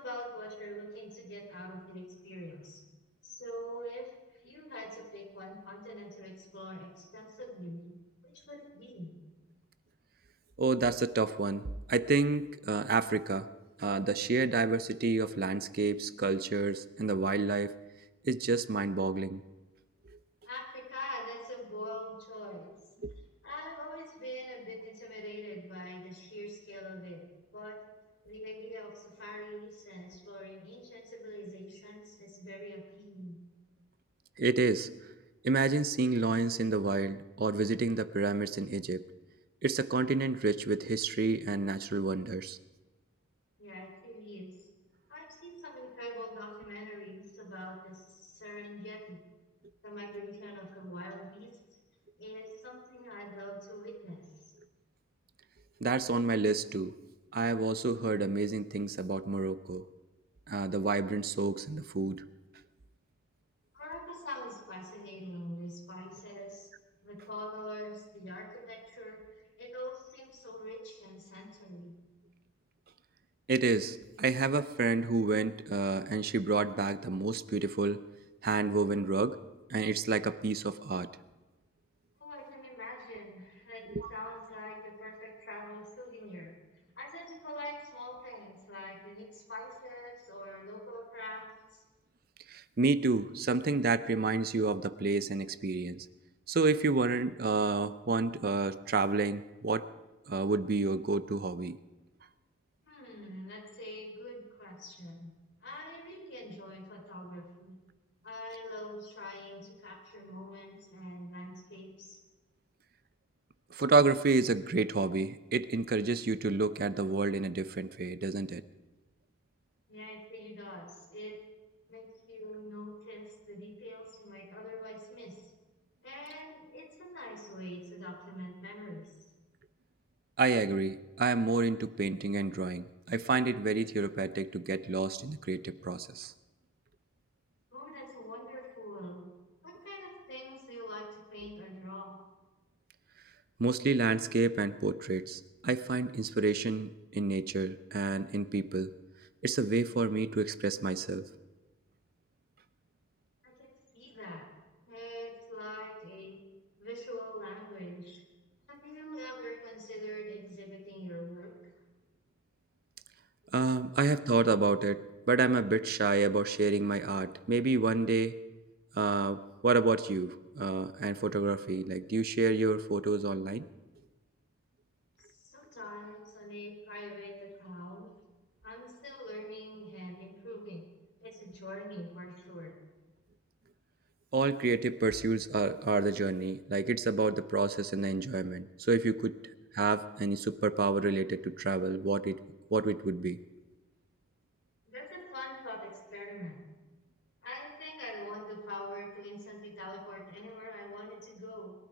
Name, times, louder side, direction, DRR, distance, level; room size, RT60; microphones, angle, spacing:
voice 1, 0.0-2.8 3.2-4.1 4.4-7.9 8.3-9.1 20.4-22.7 23.4-27.2 27.5-27.8 28.2-33.4 43.6-44.7 45.1-49.2 49.8-51.5 52.2-54.2 63.7-66.7 67.0-69.2 69.6-71.9 82.2-83.8 84.1-86.5 87.0-91.5 102.8-105.3 105.6-107.8 108.2-112.2 119.9-121.4 121.9-125.3 126.0-129.1 137.7-139.3 139.6-142.2 153.4-154.5 154.9-156.4 156.8-158.2 158.7-161.5 175.2-178.1 178.6-180.8 181.2-182.8 194.8-196.6 197.4-201.7, equal, 70° left, 0 dB, 4.7 m, -44 dB
voice 2, 10.6-13.5 13.8-17.8 18.2-19.4 23.0-23.1 34.4-34.9 35.4-39.0 39.6-42.6 55.8-56.9 57.3-59.9 60.5-62.2 73.5-78.0 78.4-79.4 79.7-81.1 83.9-84.1 92.5-96.1 96.5-99.9 100.3-101.8 113.7-118.6 130.4-136.3 143.6-148.9 149.4-151.3 163.5-168.4 168.9-173.7 184.3-189.4 189.7-192.4 192.7-193.4, right 3 dB, 55° right, 15 dB, 0.6 m, -29 dB
21.5 x 12.5 x 5.0 m, 1.2 s
head